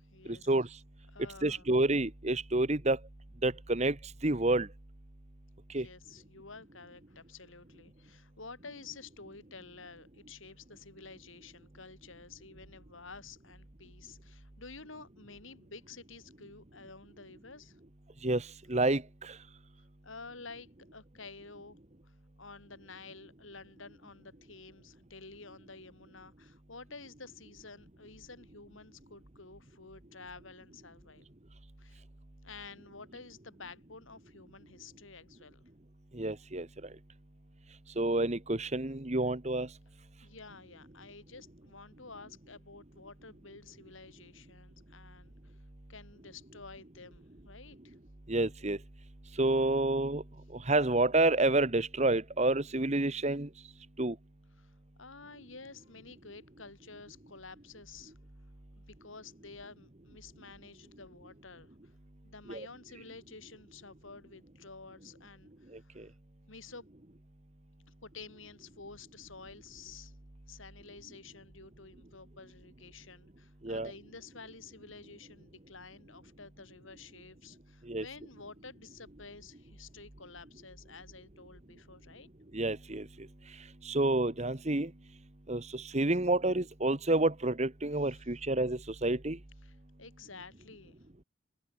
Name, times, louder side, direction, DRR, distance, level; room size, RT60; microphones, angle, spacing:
voice 1, 0.1-0.5 1.1-1.7 5.8-17.8 20.0-21.8 22.0-31.2 31.8-32.0 32.4-35.6 40.2-45.3 45.9-47.9 54.6-54.7 55.0-58.1 58.8-61.8 62.2-66.1 66.5-66.9 67.9-70.1 70.5-82.3 88.0-88.3 89.6-91.0, left 4 dB, 80° left, 4.2 m, -51 dB
voice 2, 1.4-3.0 3.4-3.9 4.2-4.7 5.7-5.9 18.2-18.4 18.7-19.0 36.1-36.7 38.0-39.7 48.3-48.8 49.4-50.2 50.7-53.5 54.0-54.1 62.5-62.7 66.0-66.1 73.6-73.9 77.9-78.0 82.5-83.0 83.8-84.9 85.5-89.4, right 2 dB, 35° right, 1.4 m, -28 dB
open air
head